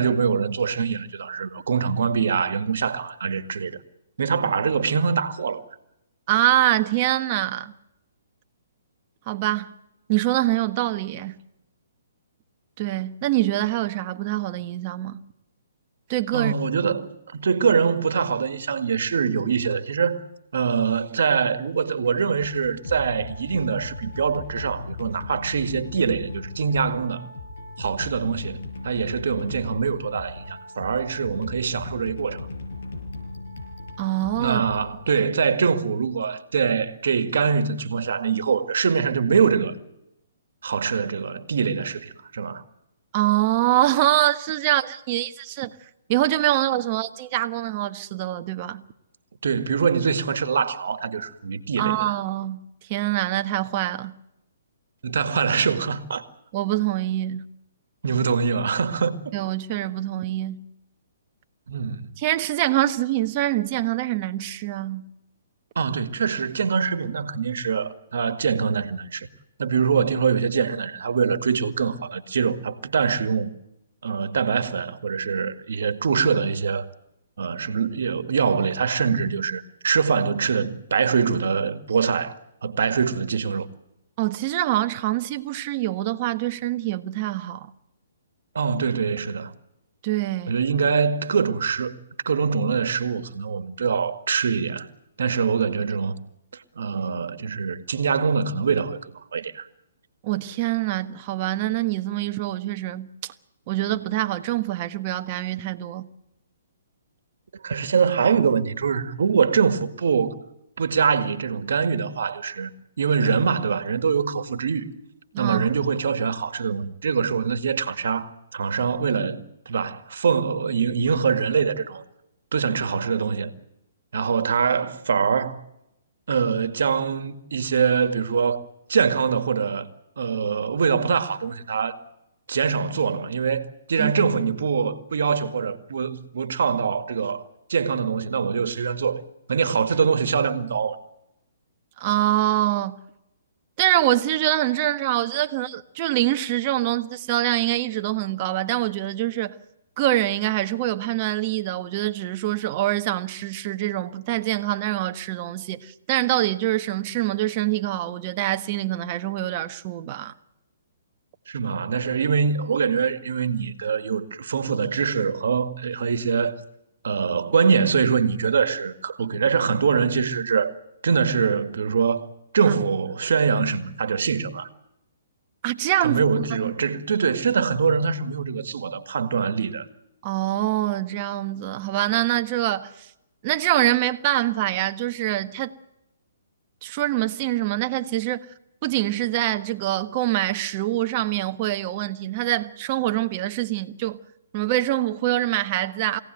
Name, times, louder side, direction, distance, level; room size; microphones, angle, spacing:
voice 1, 0.0-3.7 4.2-5.6 16.3-20.2 20.5-27.2 27.8-32.4 34.4-39.7 40.6-42.6 49.4-52.0 55.0-56.2 58.0-59.3 61.7-62.1 65.8-69.3 69.6-73.5 74.0-76.9 77.4-82.4 82.6-83.7 88.5-89.5 90.5-91.9 92.2-94.9 95.2-96.2 96.5-99.7 107.6-110.3 110.8-112.7 113.0-114.9 115.4-122.0 122.5-123.5 124.1-125.6 126.3-129.9 130.2-132.0 132.5-137.4 137.7-139.2 139.5-141.0 161.5-166.6 167.0-170.7 171.0-172.3 172.5-174.7 176.0-179.9, right 6 dB, 70° right, 2.0 m, -23 dB
voice 2, 6.3-7.7 9.3-9.7 10.1-11.3 12.8-15.2 16.1-16.5 34.0-34.6 43.1-45.7 46.1-48.8 51.8-54.1 56.5-57.4 59.3-60.6 62.2-65.1 84.2-87.7 90.0-90.5 100.2-103.3 103.7-106.1 115.3-115.7 134.0-134.1 142.0-143.0 143.8-149.6 150.0-160.3 172.7-172.8 175.6-176.7 180.2-183.1 183.4-185.7 186.8-188.5 188.8-194.2 194.5-196.2, right 15 dB, 40° right, 1.4 m, -24 dB
sound 1, 22.4-35.5, left 3 dB, 70° left, 6.0 m, -37 dB
23.5 x 17.5 x 9.2 m
hypercardioid pair, 135°, 0 cm